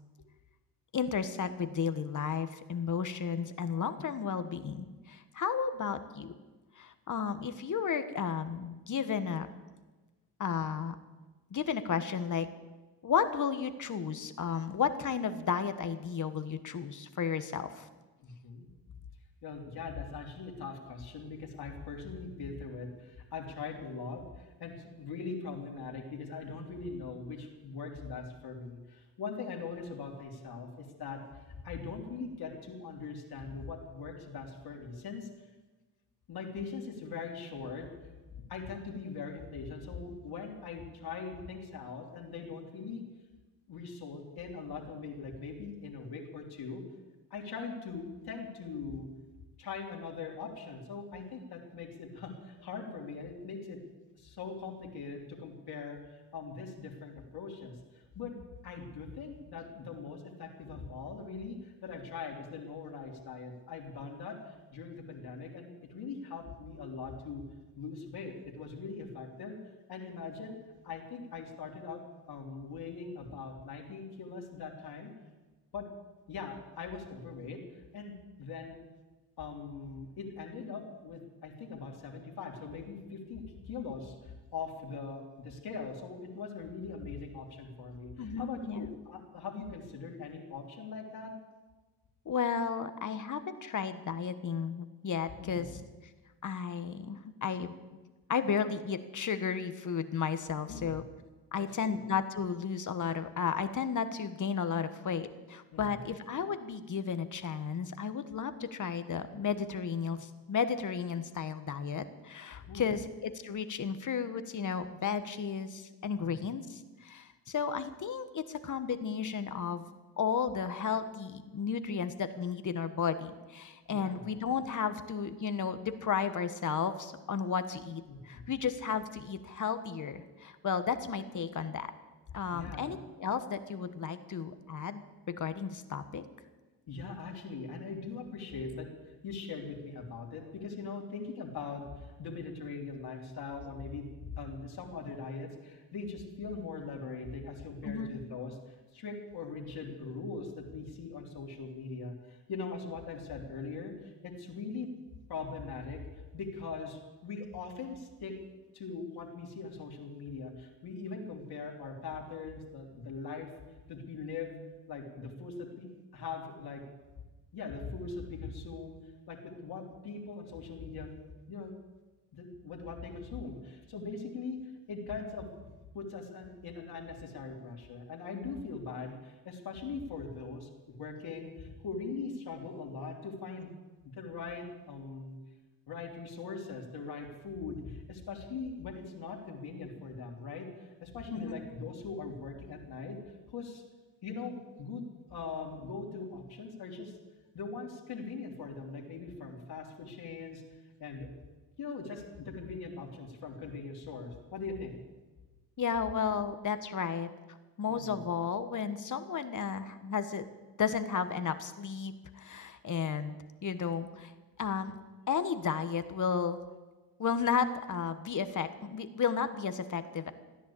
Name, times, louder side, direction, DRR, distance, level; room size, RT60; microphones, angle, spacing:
voice 1, 0.9-6.3 6.8-9.5 10.4-10.9 11.5-12.5 13.0-17.9 88.2-89.0 92.2-95.8 96.4-97.7 98.3-101.0 101.5-119.9 120.2-131.9 132.3-135.0 135.3-136.2 147.8-148.2 191.3-191.6 205.8-207.3 207.8-210.4 210.8-213.4 213.6-214.3 214.6-214.9 215.3-216.6 217.2-220.3, left 7 dB, 45° left, 11 dB, 1.4 m, -33 dB
voice 2, 18.2-18.7 19.4-35.5 36.3-37.9 38.3-43.0 43.7-46.8 47.3-49.1 49.6-53.8 54.1-58.3 58.6-67.4 67.8-69.6 69.9-70.6 70.8-72.0 72.3-75.1 75.7-75.9 76.3-77.6 77.9-78.8 79.4-91.3 95.4-95.8 100.6-101.0 101.6-102.0 105.7-106.1 112.5-112.9 116.2-116.3 123.9-124.3 128.1-128.6 132.5-132.9 136.9-154.9 155.3-156.0 156.3-158.3 158.7-163.5 163.9-164.6 164.9-166.8 167.5-169.0 169.3-171.1 171.5-171.7 172.3-174.6 174.9-175.5 175.9-183.7 184.1-185.4 185.9-193.2 193.5-193.8 194.2-195.0 195.3-197.2 197.5-200.6 201.0-201.3 201.8-205.0 207.9-208.3, left 5 dB, 65° left, 0 dB, 3.2 m, -41 dB
15.0 x 10.5 x 8.5 m, 1.2 s
cardioid pair, 80°, 41 cm